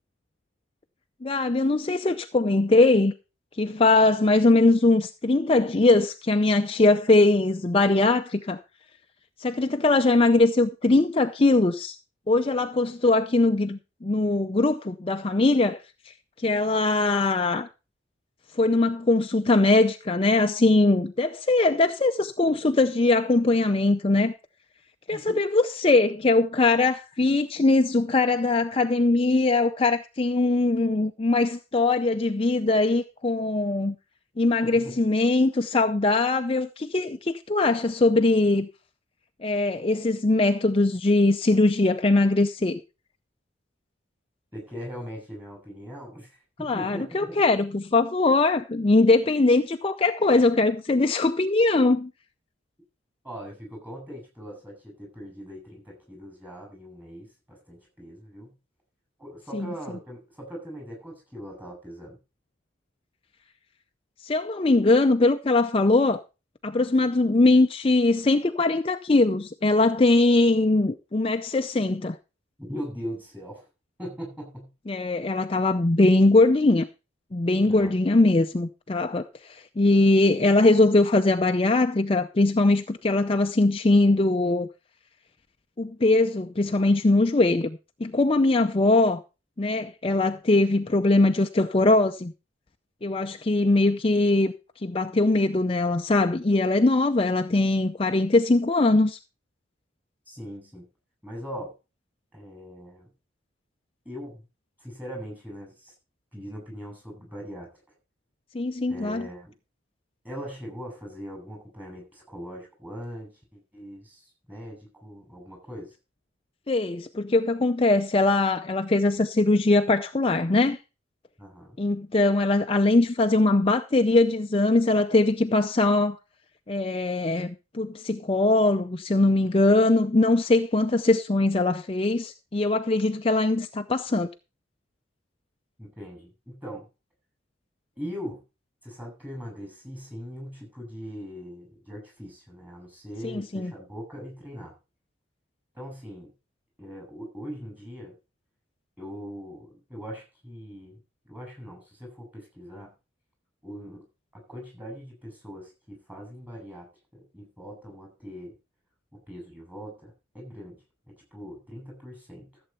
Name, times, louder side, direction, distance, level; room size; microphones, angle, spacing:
voice 1, 1.2-3.1 3.6-8.6 9.4-12.0 12.3-15.8 16.0-17.7 18.5-24.3 25.1-33.9 34.4-38.7 39.4-42.8 46.6-52.1 59.5-59.7 64.2-66.2 66.6-72.2 74.9-76.9 77.3-84.7 85.8-89.2 89.6-92.3 93.0-94.5 94.8-99.2 108.5-109.3 116.7-120.8 121.8-126.2 126.7-134.3 143.2-143.7, left 2 dB, 30° left, 0.5 m, -21 dB
voice 2, 25.1-25.4 34.6-35.0 44.5-47.5 53.2-58.5 59.2-62.2 72.6-73.6 74.0-74.7 77.6-77.9 100.2-100.8 101.2-101.7 102.3-103.1 104.0-104.4 104.8-105.9 106.3-107.7 108.9-109.6 110.2-115.9 121.4-121.8 135.8-136.9 137.9-138.4 138.8-144.7 145.7-146.3 146.8-148.2 149.0-152.9 153.6-154.1 154.3-156.9 157.1-158.5 159.1-162.6, equal, 10° right, 6.7 m, -40 dB
14.5 x 7.9 x 4.3 m
head